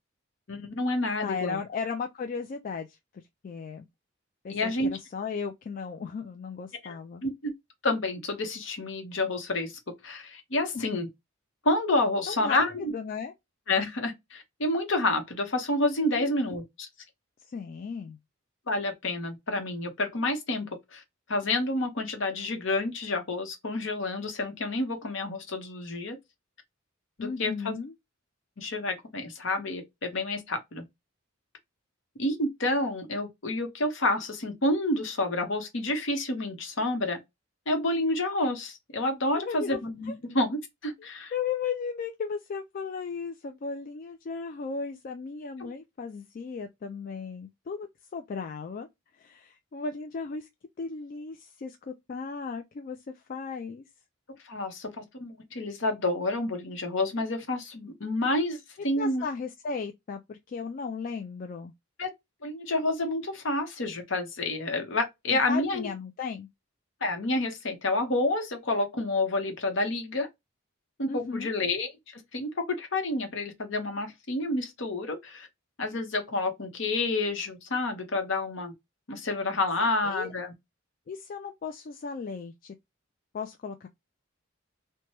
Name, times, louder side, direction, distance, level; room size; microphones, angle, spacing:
voice 1, 0.5-1.6 4.5-4.9 6.8-7.5 7.8-11.1 11.6-12.9 13.7-16.9 18.7-21.0 21.3-26.2 27.2-27.7 28.6-30.8 32.2-37.2 37.7-41.3 54.4-59.3 62.0-62.1 62.4-65.8 67.0-70.3 71.0-75.5 75.8-78.7 79.1-80.5, left 2 dB, 65° left, 0.9 m, -29 dB
voice 2, 1.2-3.0 3.4-3.9 4.4-7.2 10.7-11.0 12.3-12.6 12.9-13.3 16.1-16.6 17.4-18.2 27.2-27.9 39.3-39.8 40.1-40.2 41.0-47.9 48.1-48.9 49.1-50.5 50.8-53.9 59.0-61.7 65.3-66.5 71.1-71.5 79.8-80.3 81.1-82.8 83.3-83.9, left 5 dB, 45° left, 0.3 m, -36 dB
2.9 x 2.2 x 2.9 m
head